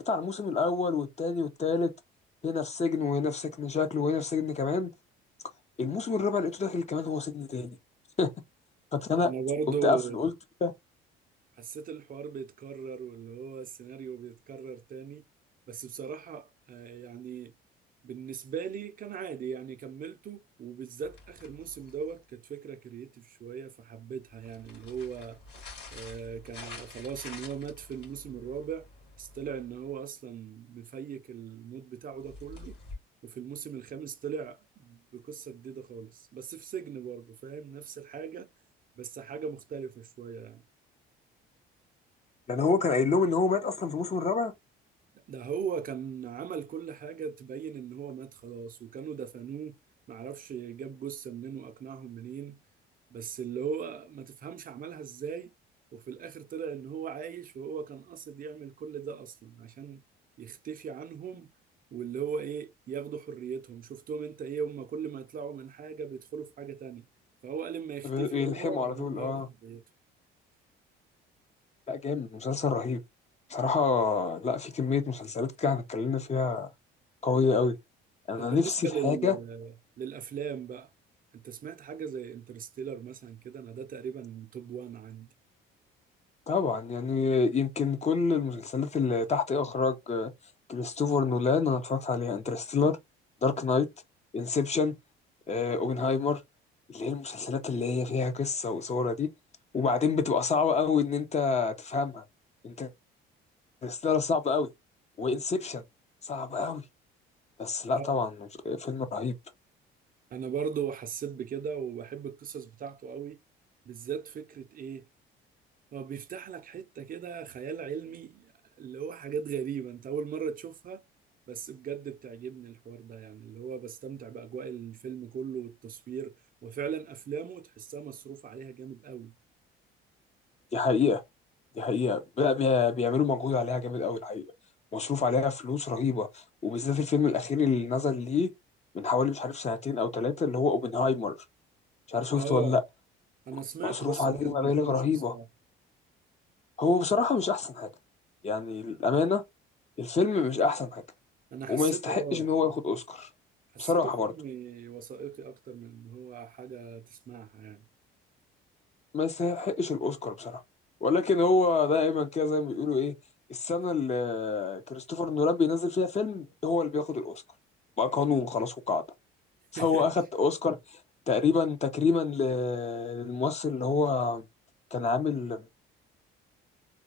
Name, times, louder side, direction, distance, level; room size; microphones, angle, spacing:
voice 1, 0.0-1.9 2.4-4.9 5.8-7.8 8.2-8.3 8.9-9.3 9.7-10.3 10.6-10.7 42.5-44.5 68.0-69.5 71.9-73.0 73.5-76.7 77.2-77.7 78.3-79.3 86.5-90.3 90.7-93.0 93.4-93.9 94.3-94.9 95.5-96.4 96.9-99.3 99.7-102.2 102.6-102.9 103.8-104.7 105.2-105.8 106.2-106.8 107.6-108.3 108.6-109.3 130.7-131.2 131.7-134.4 134.9-138.5 138.9-141.3 142.1-142.8 143.8-145.3 146.8-147.9 148.4-149.4 150.0-151.0 151.7-153.3 153.8-154.3 159.1-160.6 161.0-163.1 163.5-167.4 168.0-169.0 169.7-170.8 171.3-174.4 174.9-175.6, left 4 dB, 30° left, 0.7 m, -27 dB
voice 2, 9.2-10.2 11.6-15.2 15.7-17.5 18.0-25.4 25.9-28.9 29.2-32.8 33.2-38.5 39.0-40.6 45.3-49.8 50.1-52.6 53.1-55.5 55.9-60.0 60.4-61.5 61.9-67.0 67.4-69.8 78.4-80.9 81.3-85.3 107.9-108.1 110.3-113.4 113.9-115.0 115.9-121.0 121.5-126.4 126.6-129.3 142.3-142.8 143.5-145.5 151.5-152.5 153.7-157.8 169.7-170.1, right 7 dB, 45° right, 0.5 m, -38 dB
sound 1, 21.0-22.2 24.3-29.9 32.2-33.0, left 3 dB, 55° left, 2.3 m, -48 dB
3.8 x 2.3 x 2.8 m
cardioid pair, 95°, 21 cm